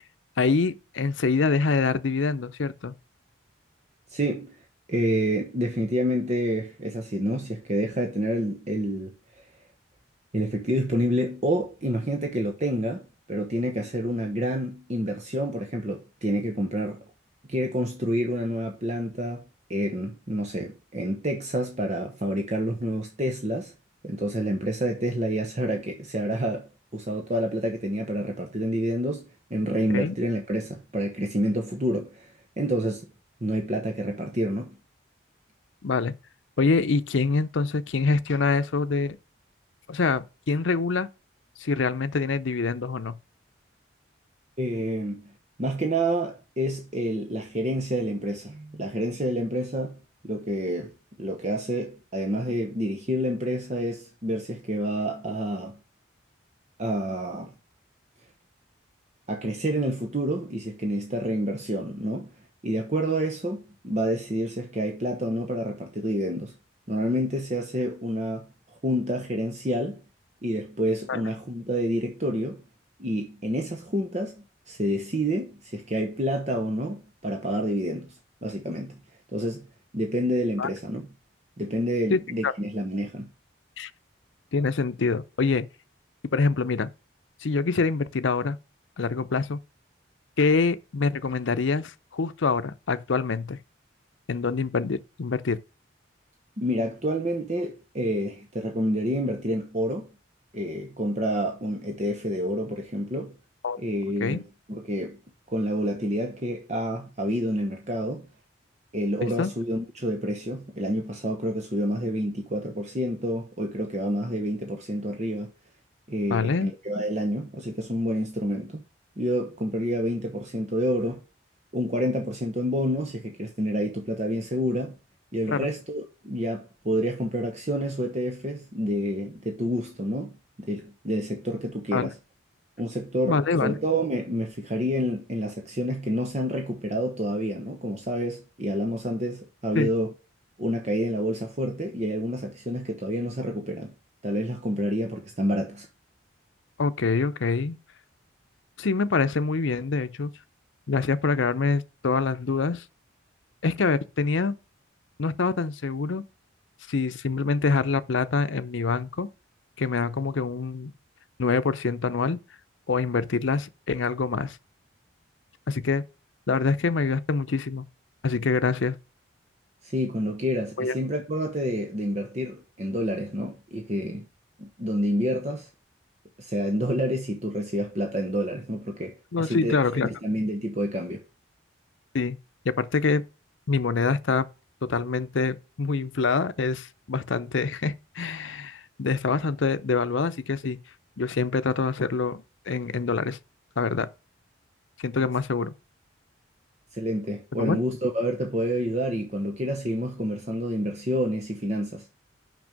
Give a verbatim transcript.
ahí enseguida deja de dar dividendos, ¿cierto? Sí, eh, definitivamente es así, ¿no? Si es que deja de tener el, el- el efectivo disponible o imagínate que lo tenga, pero tiene que hacer una gran inversión, por ejemplo, tiene que comprar, quiere construir una nueva planta en, no sé, en Texas para fabricar los nuevos Teslas. Entonces la empresa de Tesla ya sabrá que se habrá usado toda la plata que tenía para repartir en dividendos en Ok. reinvertir en la empresa para el crecimiento futuro. Entonces no hay plata que repartir, ¿no? Vale. Oye, ¿y quién entonces, quién gestiona eso de, o sea, quién regula si realmente tiene dividendos o no? Eh, Más que nada es el- la gerencia de la empresa. La gerencia de la empresa lo que, lo que hace, además de dirigir la empresa, es ver si es que va a, a, a crecer en el futuro y si es que necesita reinversión, ¿no? Y de acuerdo a eso va a decidir si es que hay plata o no para repartir dividendos. Normalmente se hace una junta gerencial y después una junta de directorio y en esas juntas se decide si es que hay plata o no para pagar dividendos, básicamente. Entonces, depende de la empresa, ¿no? Depende Sí, de, sí, de claro. quienes la manejan. Tiene sentido. Oye, y por ejemplo, mira, si yo quisiera invertir ahora, a largo plazo, ¿qué me recomendarías justo ahora, actualmente? ¿En dónde invertir? Invertir. Mira, actualmente eh, te recomendaría invertir en oro. Eh, compra un E T F de oro, por ejemplo, Ok, eh, porque con la volatilidad que ha habido en el mercado, el oro ha ¿listo? subido mucho de precio. El año pasado creo que subió más de veinticuatro por ciento, hoy creo que va más de veinte por ciento arriba eh, en Vale, lo que va del año, así que es un buen instrumento. Yo compraría veinte por ciento de oro, un cuarenta por ciento en bonos, si es que quieres tener ahí tu plata bien segura, y el claro. resto ya podrías comprar acciones o E T Fs de, de tu gusto, ¿no? Del, del sector que tú Vale, quieras. Un sector, vale, sobre vale. todo me, me fijaría en, en las acciones que no se han recuperado todavía, ¿no? Como sabes, y hablamos antes, ha Sí, habido una caída en la bolsa fuerte y hay algunas acciones que todavía no se recuperan. Tal vez las compraría porque están baratas. ok, ok. Sí, me parece muy bien, de hecho. Gracias por aclararme todas las dudas. Es que, a ver, tenía, no estaba tan seguro si simplemente dejar la plata en mi banco, que me da como que un nueve por ciento anual, o invertirlas en algo más. Así que la verdad es que me ayudaste muchísimo. Así que gracias. Sí, cuando quieras. Y Voy a- siempre acuérdate de, de invertir en dólares, ¿no? Y que donde inviertas sea en dólares y tú recibas plata en dólares, ¿no? Porque No, así sí, te claro, defiendes claro. también del tipo de cambio. Sí. Y aparte que mi moneda está totalmente muy inflada, es bastante, de- está bastante devaluada, así que sí, yo siempre trato de hacerlo en, en dólares, la verdad. Siento que es más seguro. Excelente. Pero Bueno, un bueno, gusto haberte podido ayudar y cuando quieras seguimos conversando de inversiones y finanzas.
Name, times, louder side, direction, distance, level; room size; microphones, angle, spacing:
voice 1, 0.4-2.9 29.9-30.1 35.8-36.1 36.6-39.2 39.9-41.1 41.6-43.1 71.1-71.2 80.6-80.7 82.1-82.5 83.8-83.9 84.5-85.7 86.3-86.9 87.4-88.6 89.0-89.6 90.4-93.6 94.3-95.6 103.6-103.8 104.2-104.4 109.4-109.5 116.3-116.7 125.5-125.7 131.9-132.1 133.3-133.7 139.8-139.9 146.8-147.8 148.8-150.3 150.9-152.8 153.6-154.5 155.2-156.2 156.9-159.3 159.8-160.9 161.4-162.4 162.9-164.6 165.7-166.0 166.5-167.9 168.2-169.0 170.8-170.9 179.3-180.1 182.1-182.4 182.6-183.2 183.7-184.5 184.8-190.8 191.2-193.4 193.8-194.1 195.0-195.7 197.6-197.8, left 4 dB, 85° left, 0.6 m, -25 dB
voice 2, 4.1-4.6 4.9-9.1 10.3-13.0 13.3-17.0 17.5-19.4 19.7-23.7 24.0-33.0 33.4-34.8 44.6-45.3 45.6-50.0 50.2-55.8 56.8-57.5 59.3-62.3 62.6-66.5 66.9-68.5 68.8-70.0 70.4-72.6 73.0-78.1 78.4-79.0 79.3-79.7 79.9-81.1 81.6-83.3 96.6-100.1 100.5-103.4 103.8-105.2 105.5-108.3 108.9-115.5 116.1-118.8 119.2-121.2 121.7-125.0 125.3-132.1 132.8-140.1 140.6-143.9 144.2-145.9 169.8-174.3 174.6-175.7 176.4-179.8 180.2-181.2 196.9-202.1, equal, 35° right, 1.0 m, -28 dB
6.1 x 5.3 x 5.2 m
head